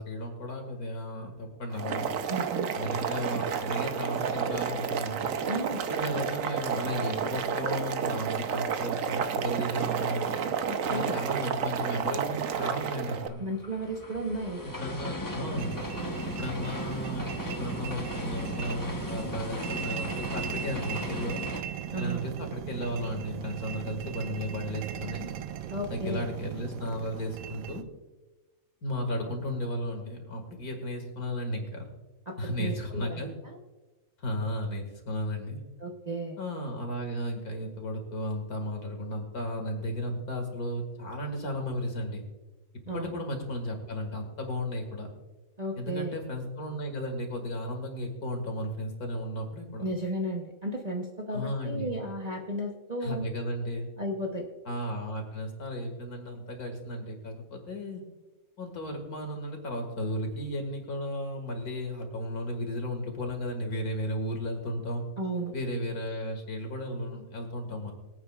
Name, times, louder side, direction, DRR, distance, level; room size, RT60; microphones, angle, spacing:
voice 1, 0.0-2.1 2.7-5.3 5.9-10.3 10.9-13.4 14.8-15.7 16.2-21.4 22.0-25.3 25.9-27.8 28.8-31.9 32.4-33.3 34.2-35.6 36.4-42.2 42.9-45.1 45.8-49.8 51.3-52.0 53.0-53.9 54.7-58.0 58.6-65.0 65.5-67.9, equal, 65° left, 4 dB, 2.5 m, -34 dB
Boiling, 1.7-13.3, right 7 dB, 60° right, 1.0 m, -31 dB
voice 2, 2.3-2.7 5.4-5.8 10.7-11.2 13.4-14.7 21.9-22.2 25.7-26.3 32.3-33.6 35.8-36.4 42.9-43.1 45.6-46.1 49.8-53.3 54.0-54.5 65.2-65.5, right 1 dB, 30° right, 0 dB, 0.9 m, -34 dB
sound 1, 12.3-21.6, left 2 dB, 15° left, 0.8 m, -37 dB
sound 2, 15.6-27.8, right 10 dB, 85° right, 1.2 m, -38 dB
23.5 x 8.9 x 2.4 m, 1.2 s
omnidirectional pair, 1.7 m